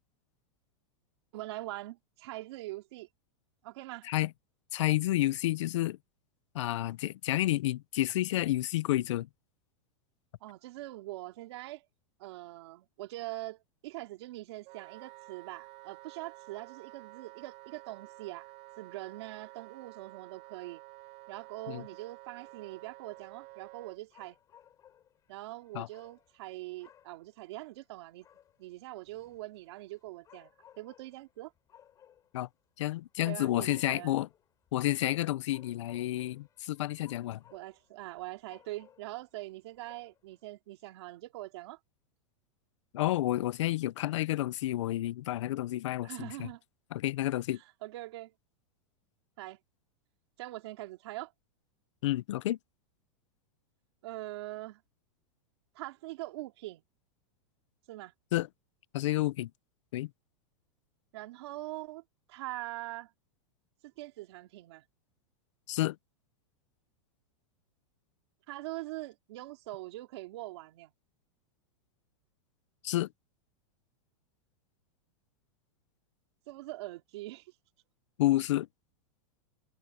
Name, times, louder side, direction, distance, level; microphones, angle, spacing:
voice 1, 1.3-3.1 3.6-4.1 10.4-11.8 12.2-18.5 18.8-20.8 21.3-24.4 25.3-28.3 28.6-30.5 30.8-31.5 33.2-34.1 37.5-41.8 46.0-46.6 47.8-48.3 49.4-49.6 50.4-51.3 54.0-54.8 55.7-56.8 57.9-58.1 61.1-62.0 62.3-63.1 63.8-64.8 68.5-70.9 76.5-77.5, right 18 dB, 55° right, 2.8 m, -43 dB
voice 2, 4.7-6.0 6.5-9.3 21.7-21.8 25.7-25.9 32.3-32.5 32.8-34.3 34.7-37.4 42.9-46.5 46.9-47.6 52.0-52.6 58.3-58.5 58.9-59.5 59.9-60.1 65.7-66.0 72.8-73.1 78.2-78.7, left 15 dB, 70° left, 0.6 m, -30 dB
Wind instrument woodwind instrument, 14.7-24.0, right 20 dB, 40° right, 1.2 m, -51 dB
sound 1, 22.4-40.5, left 10 dB, 20° left, 5.6 m, -63 dB
supercardioid pair, 160°, 16 cm